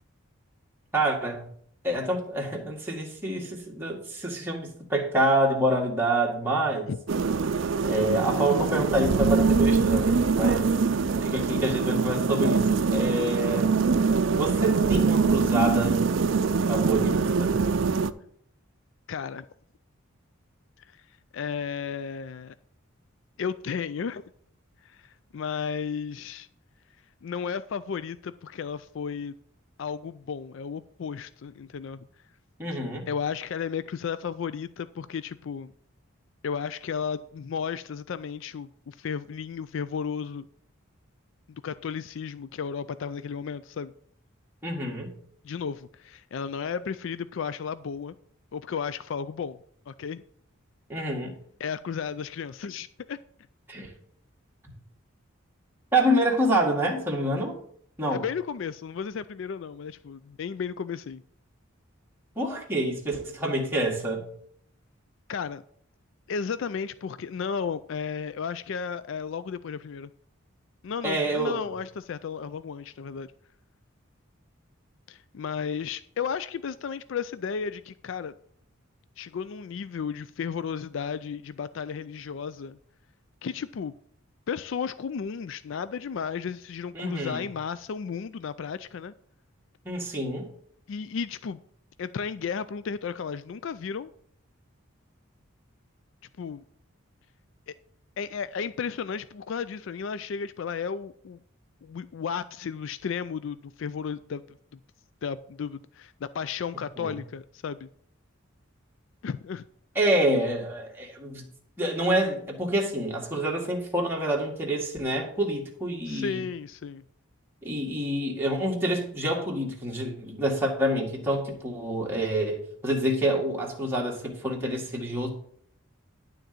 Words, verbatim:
Cara, é, é tão- eu não sei nem se, se, se, se se chama isso de pecado, imoralidade, mas é, a forma que eu perguntar isso vai parecer meio estranho, mas fica aqui que a gente vai conversar sobre isso. É, você tem uma cruzada favorita? Cara, é, eu tenho, mas não é a favorita porque ela foi algo bom, é o oposto, entendeu? Eu Uhum. acho que ela é minha cruzada favorita porque, tipo, eu acho que ela mostra exatamente o, o fervinho fervoroso do catolicismo que a Europa estava naquele momento, sabe? Uhum. De novo, ela não é a preferida porque eu acho ela boa, ou porque eu acho que foi algo bom, ok? Uhum. É a cruzada das crianças. É a primeira cruzada, né? Se eu não me engano. É bem no Não. começo, não vou dizer se é a primeira ou não, mas é tipo, bem, bem no começo aí. Por que especificamente essa? Cara, exatamente porque. Não, é, eu acho que é, é logo depois da primeira. Não, não, É, não, não, acho eu. que tá certo, é logo antes, na verdade. Mas eu acho que exatamente por essa ideia de que, cara, chegou num nível de fervorosidade, de batalha religiosa, que, tipo, pessoas comuns, nada demais, decidiram cruzar em Uhum. massa o mundo na prática, né? Hum, Sim. E, e, tipo, entrar em guerra por um território que elas nunca viram. Tipo, é, é, é impressionante por causa disso. Pra mim, ela chega, tipo, ela é o, o, o ápice do extremo do, do fervor da, do- da, do- da paixão Uhum. católica, sabe? É, é, não é, é porque assim, as cruzadas sempre foram, na verdade, um interesse, né, político e, Sim, sim. e, e é um interesse geopolítico, necessariamente. Então, tipo, é, você dizer que é o- as cruzadas sempre foram interesse religioso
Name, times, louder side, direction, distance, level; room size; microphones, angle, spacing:
voice 1, 0.9-1.4 1.8-6.9 7.8-10.8 11.2-13.7 14.4-16.0 16.7-17.5 32.6-33.1 44.6-45.1 50.9-51.3 53.7-53.9 55.9-57.6 58.0-58.2 62.4-64.2 71.0-71.6 87.0-87.5 89.9-90.5 107.0-107.2 110.0-111.4 111.8-116.4 117.6-125.3, right 1 dB, 10° right, 1.9 m, -27 dB
sound 1, 7.1-18.1, right 5 dB, 60° right, 0.5 m, -23 dB
voice 2, 19.1-19.5 20.8-21.1 21.3-22.5 23.4-24.2 24.8-26.5 27.2-29.3 29.8-32.1 33.1-35.7 36.4-40.5 41.5-43.9 45.4-48.2 48.5-49.6 49.9-50.2 51.6-53.2 58.1-61.2 65.3-65.6 66.3-70.1 70.8-73.3 75.1-78.3 79.2-82.8 83.4-83.9 84.5-89.1 90.9-91.6 92.0-94.1 96.4-96.6 97.7-97.8 98.2-101.4 101.8-104.4 105.2-107.9 109.2-109.7 116.1-117.0, left 6 dB, 65° left, 0.3 m, -33 dB
11.5 x 3.9 x 7.6 m
head